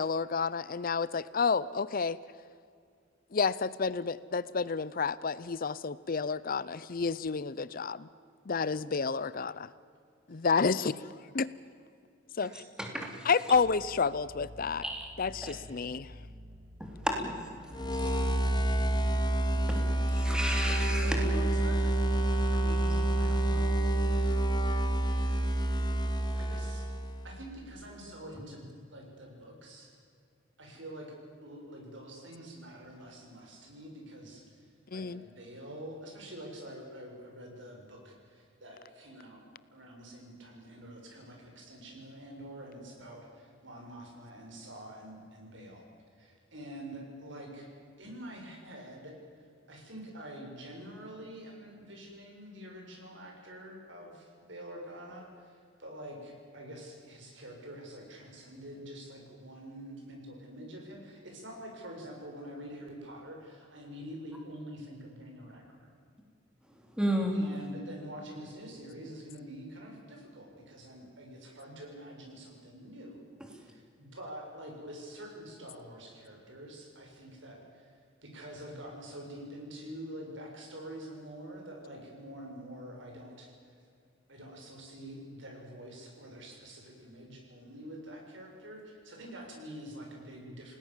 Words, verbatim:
Organa, and now it's like, oh, okay, yes, that's Benjamin, that's Benjamin Pratt, but he's also Bail Organa. He is doing a good job. That is Bail Organa. That is. So, I've always struggled with that. That's just me. Mm. Bail, especially like, so I, I read the book that came out around the same time as Andor, that's kind of like an extension of Andor, and it's about Mon Mothma and Saw and, and Bail. And like, in my head, I think I generally am envisioning the original actor of Bail Organa, but like, I guess his character has like transcended just like one mental image of him. It's not like, for example, when I read Harry Potter, I immediately only think of Daniel Radcliffe. Mm. And then watching this new series is going to be kind of difficult because I'm, it's hard to imagine something new. But like with certain Star Wars characters, I think that because I've gotten so deep into like backstories and lore, that like more and more I don't I don't associate their voice or their specific image only with that character. So I think that to me is like a big difference.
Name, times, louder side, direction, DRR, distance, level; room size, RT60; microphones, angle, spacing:
voice 1, 0.0-2.2 3.3-8.1 8.5-9.7 10.3-11.5 12.4-12.6 13.2-14.8 15.2-16.1 34.9-35.2, left 5 dB, 45° left, 18 dB, 0.6 m, -30 dB
voice 2, 12.8-13.3 14.8-15.1 15.4-15.5 17.0-17.3 19.7-21.1 22.9-23.1 67.0-67.4, equal, 5° right, 1 dB, 3.4 m, -32 dB
sound 1, 13.5-20.4, equal, 45° right, 4.0 m, -49 dB
sound 2, 17.7-27.2, right 1 dB, 20° left, 2.0 m, -28 dB
voice 3, 21.0-24.4 26.4-26.9 27.2-29.9 30.6-31.1 31.4-34.7 34.9-39.4 39.7-45.8 46.2-47.7 48.0-49.1 49.7-65.9 67.3-73.2 73.5-77.9 78.2-83.5 84.3-90.7, equal, 65° right, 1 dB, 7.1 m, -46 dB
30.0 x 19.0 x 7.4 m, 2.3 s
head